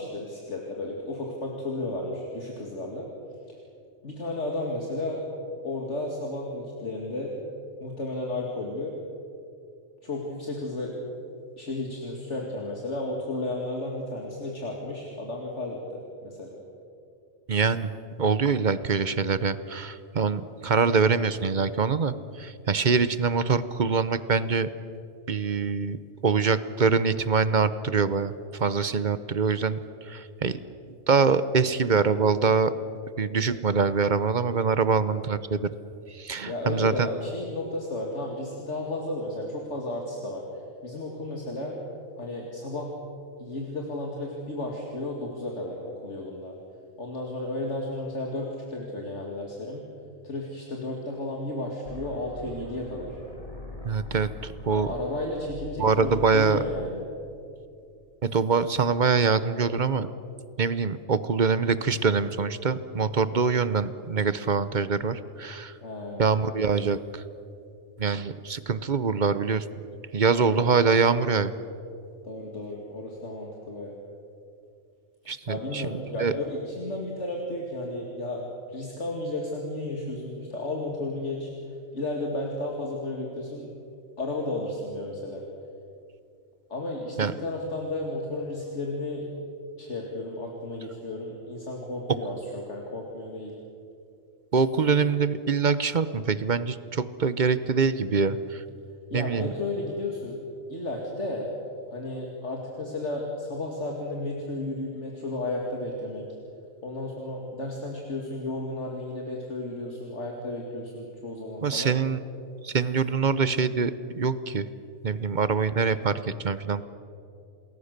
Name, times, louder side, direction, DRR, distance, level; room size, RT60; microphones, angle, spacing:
voice 1, 0.0-3.1 4.0-5.2 5.6-7.3 7.8-8.9 10.0-11.0 11.6-16.6 36.4-40.4 40.8-41.8 42.2-42.9 43.4-46.5 47.0-49.8 50.2-53.2 54.7-57.1 65.8-66.4 70.3-70.6 72.2-74.0 75.5-78.4 78.7-81.5 81.9-83.7 84.2-85.4 86.7-89.3 89.8-93.6 99.1-100.4 100.7-101.5 101.9-106.3 106.8-112.0, left 2 dB, 60° left, -1 dB, 2.8 m, -33 dB
voice 2, 17.5-17.9 18.2-24.7 25.3-26.0 26.2-29.8 30.1-30.6 31.1-32.7 33.2-35.7 36.2-37.1 53.8-54.9 55.8-56.6 58.3-60.1 60.6-65.7 66.2-67.2 68.0-69.6 70.1-71.5 75.3-75.8 76.2-76.3 87.2-87.3 94.5-98.6 99.1-99.5 111.6-112.2 112.6-114.7 115.0-116.8, right 5 dB, 40° right, 14 dB, 0.8 m, -24 dB
sound 1, 51.9-57.8, left 2 dB, 25° left, 2.8 m, -43 dB
28.5 x 20.5 x 6.7 m, 2.6 s
omnidirectional pair, 1.4 m